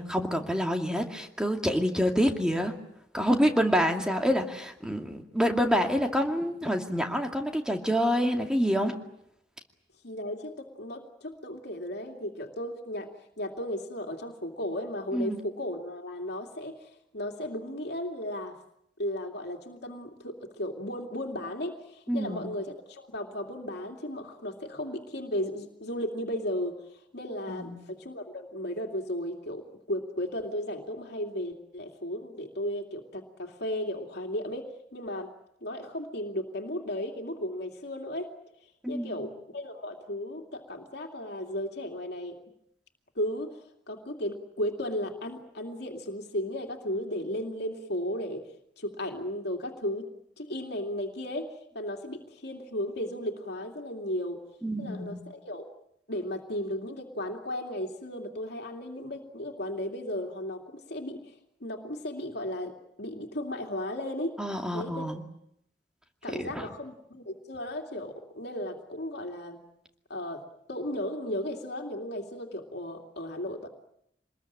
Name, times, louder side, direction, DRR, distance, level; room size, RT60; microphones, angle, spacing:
voice 1, 0.0-2.7 3.1-9.0 15.1-15.4 22.1-22.5 27.5-27.8 38.8-39.2 54.6-55.2 64.4-65.2 66.4-66.6, equal, 5° right, 3 dB, 2.4 m, -27 dB
voice 2, 10.0-13.1 13.4-18.6 19.0-35.3 35.6-38.3 38.9-42.4 43.2-43.6 43.9-48.4 48.8-50.1 50.4-54.4 54.8-55.6 56.1-64.4 64.7-65.1 66.2-69.6 70.1-70.4 70.7-73.7, left 1 dB, 65° left, 2 dB, 2.6 m, -35 dB
26.5 x 21.0 x 8.8 m, 0.77 s
head